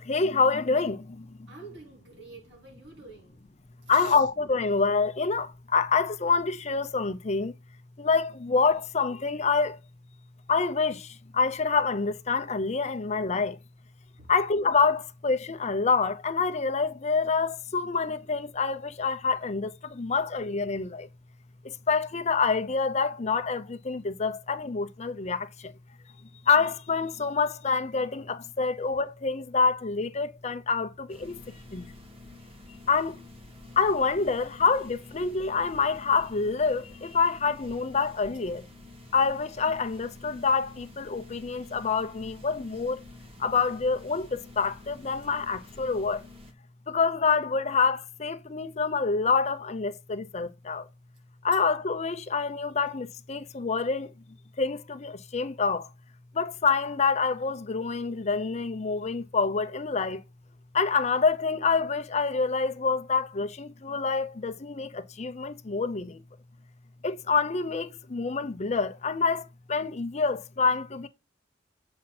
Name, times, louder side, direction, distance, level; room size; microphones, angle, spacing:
voice 1, 0.0-1.3 3.9-7.5 8.0-9.8 10.5-13.6 14.3-21.1 21.6-25.7 26.5-31.4 31.7-31.9 32.9-33.2 33.8-38.6 39.1-43.0 43.4-46.2 46.9-50.9 51.4-54.1 54.6-55.9 56.3-60.2 60.7-66.2 67.0-71.1, left 4 dB, 35° left, 0.6 m, -27 dB
voice 2, 1.5-3.4 3.9-4.3 8.0-8.2 14.2-14.3 32.2-32.4, right 3 dB, 65° right, 4.6 m, -48 dB
sound 1, 31.1-46.5, left 2 dB, 30° right, 1.5 m, -49 dB
7.5 x 5.8 x 4.3 m
head